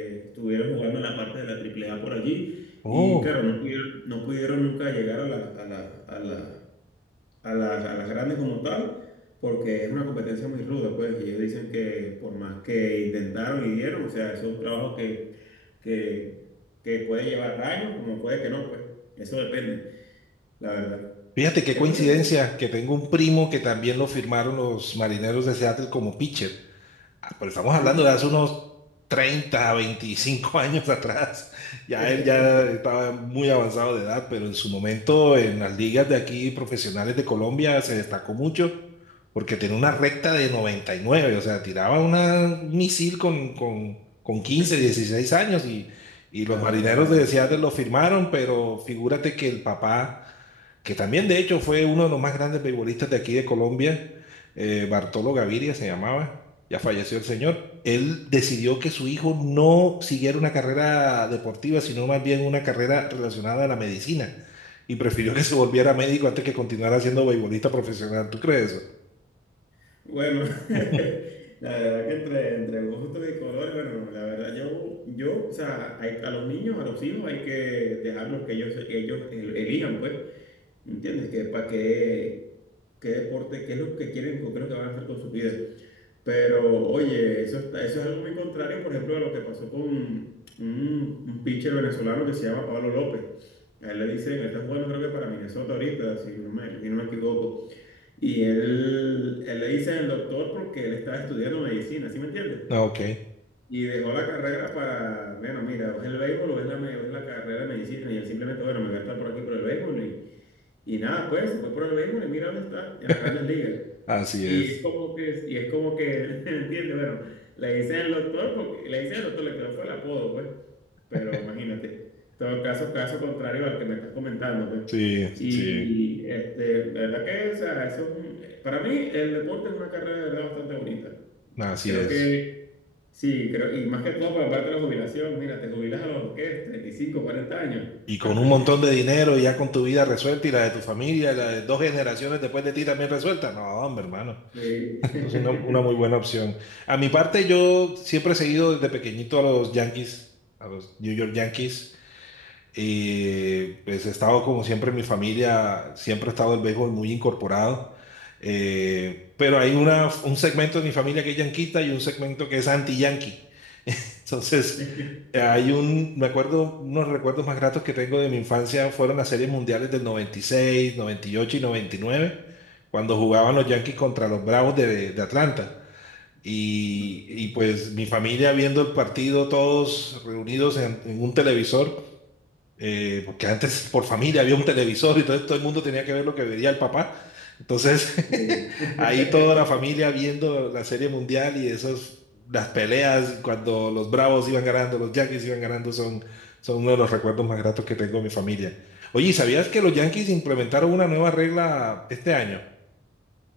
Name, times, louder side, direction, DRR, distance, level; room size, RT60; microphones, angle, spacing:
voice 1, 0.0-6.6 7.4-8.9 9.4-15.2 15.4-16.3 16.8-18.8 19.2-19.8 20.6-21.0 21.7-22.2 27.8-28.0 32.0-32.5 44.6-44.9 46.5-47.6 70.0-71.1 71.6-80.2 80.9-82.3 83.0-85.9 86.3-90.3 90.6-93.5 93.8-98.0 98.2-102.6 103.7-110.1 110.9-113.7 114.4-120.5 121.1-121.9 122.4-124.8 125.4-131.1 131.9-132.4 133.2-137.8 138.2-138.3 144.5-145.8 164.8-165.1 176.9-177.5 188.3-189.6, left 1 dB, 60° left, 0 dB, 2.2 m, -28 dB
voice 2, 2.8-3.3 21.4-26.5 26.8-26.9 27.2-28.5 29.1-38.7 39.4-43.9 44.3-56.3 56.7-57.6 57.8-68.8 102.7-103.2 114.1-114.6 124.9-125.8 131.6-132.3 138.1-144.7 145.2-150.2 150.6-182.1 182.8-192.1 192.5-202.6, left 3 dB, 40° left, 9 dB, 0.5 m, -23 dB
15.0 x 9.4 x 3.4 m, 0.85 s
head